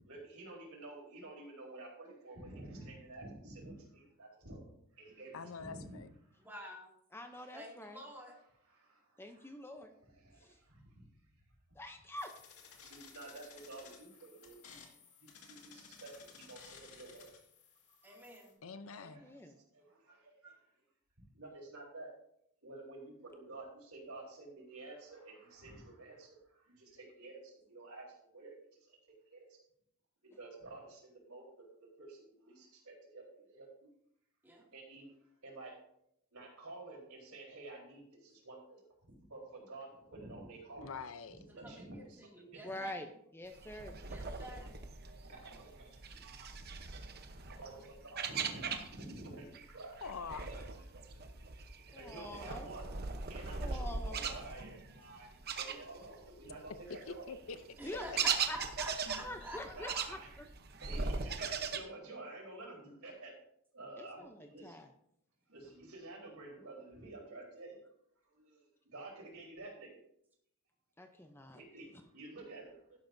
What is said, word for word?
He don't even know. He don't even know what I prayed for, but he just came and asked me, said what you need, and I just told him. I know that's right. Wow. I know that's Thank right. You, Lord. Thank you, Lord. Thank you. He's not that way all the people. He don't feel Amen. Amen. Amen. No, it's not that. When, when you pray to God, you say, God, send me the answer, and He sends you an answer. You just take the answer. You don't ask for where, you just take the answer. Because God is sending the, the, the person you least expect to help you to help you. Yeah. And he, and like, not calling and saying, hey, I need this is one thing. But for God to put it on their heart. Right. You, right. Yes, sir. Aww. Listen, you shouldn't have no greater brother than me, I'm trying to tell you. God could have gave you that nigga. I cannot. He, he, you look at him.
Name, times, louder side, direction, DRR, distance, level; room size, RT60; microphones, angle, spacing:
voice 1, 0.0-6.5 7.2-7.6 8.7-9.5 10.0-11.1 12.8-14.8 15.2-17.3 18.1-18.2 19.1-20.6 21.2-22.1 22.6-29.0 29.3-29.6 30.4-31.7 32.0-33.9 34.7-35.1 35.4-35.8 36.3-40.9 41.3-42.2 42.5-42.6 43.6-43.7 44.6-44.7 45.2-47.0 47.5-49.9 50.5-51.0 51.8-52.8 53.3-57.3 58.1-58.4 59.7-60.3 60.8-63.3 63.7-64.8 65.5-67.8 68.3-70.0 71.6-73.0, right 2 dB, 80° right, -1 dB, 3.9 m, -51 dB
voice 2, 5.3-6.1 18.6-19.3 40.8-41.4 50.0-50.5 57.3-57.6, left 5 dB, 65° left, 12 dB, 0.6 m, -45 dB
voice 3, 6.4-6.9 7.5-8.3 18.0-18.5 34.4-34.6 41.6-43.1 44.1-44.8 57.8-60.1, equal, 10° right, -2 dB, 2.3 m, -48 dB
voice 4, 7.1-8.0 9.2-9.9 10.4-10.6 11.8-12.3 19.0-19.5 42.6-43.1 43.3-44.0 51.9-52.7 53.6-54.3 57.8-58.0 58.5-58.6 59.2-60.5 64.0-64.9 71.0-71.6, left 1 dB, 10° left, 5 dB, 0.6 m, -46 dB
sound 1, 12.2-18.5, left 6 dB, 85° left, 2.0 m, -57 dB
sound 2, 43.5-49.3 49.5-56.3 56.7-61.8, right 5 dB, 45° right, 0.9 m, -40 dB
11.5 x 10.5 x 2.7 m, 0.72 s
head